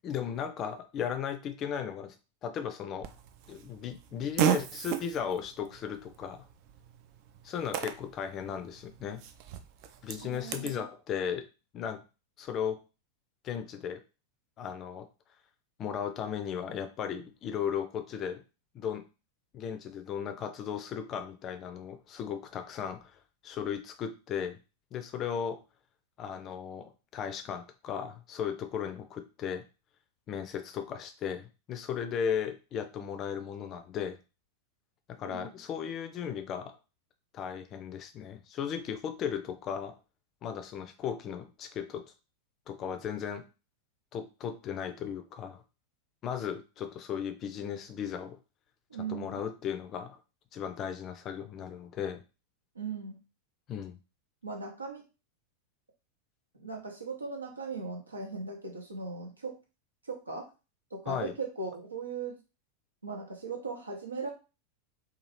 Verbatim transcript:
でもなんかやらないといけないのが、例えばそのビ、ビジネスビザを取得するとか、そういうのは結構大変なんですよね。ビジネスビザってなんそれを現地であのもらうためにはやっぱりいろいろこっちでどん現地でどんな活動するかみたいなのをすごくたくさん書類作って、でそれをあの大使館とかそういうところに送って面接とかして、でそれでやっともらえるものなんで、だからそういう準備が大変ですね。正直ホテルとかまだその飛行機のチケットとかは全然と取ってないというか、まずちょっとそういうビジネスビザをちゃんともらうっていうのが一番大事な作業になるので、うん。うん、まあ中身、なんか仕事の中身も大変だけど、その許、許可とかはでい、結構こういう、まあなんか仕事を始めら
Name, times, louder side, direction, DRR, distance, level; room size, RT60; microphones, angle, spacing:
voice 1, 0.0-2.1 2.4-3.1 3.5-6.5 7.4-9.2 10.0-11.5 11.7-12.0 12.4-12.8 13.4-14.0 14.6-15.1 15.8-18.4 18.7-19.0 19.5-23.2 23.4-24.6 24.9-25.6 26.2-29.6 30.3-34.2 35.1-36.8 37.3-40.0 40.4-42.0 42.7-43.4 44.1-45.6 46.2-48.4 49.1-50.2 50.5-52.2 53.7-54.0 61.1-61.3, left 8 dB, 30° left, 9 dB, 0.4 m, -36 dB
Fart, 3.0-10.8, right 9 dB, 45° right, 0.4 m, -36 dB
voice 2, 10.2-10.8 35.2-35.5 48.9-49.4 52.7-53.2 54.4-55.0 56.6-59.5 60.0-60.5 60.9-62.4 63.0-64.3, right 4 dB, 80° right, 1 dB, 0.8 m, -38 dB
2.7 x 2.4 x 3.1 m, 0.30 s
figure-of-eight pair, 90°, 0 cm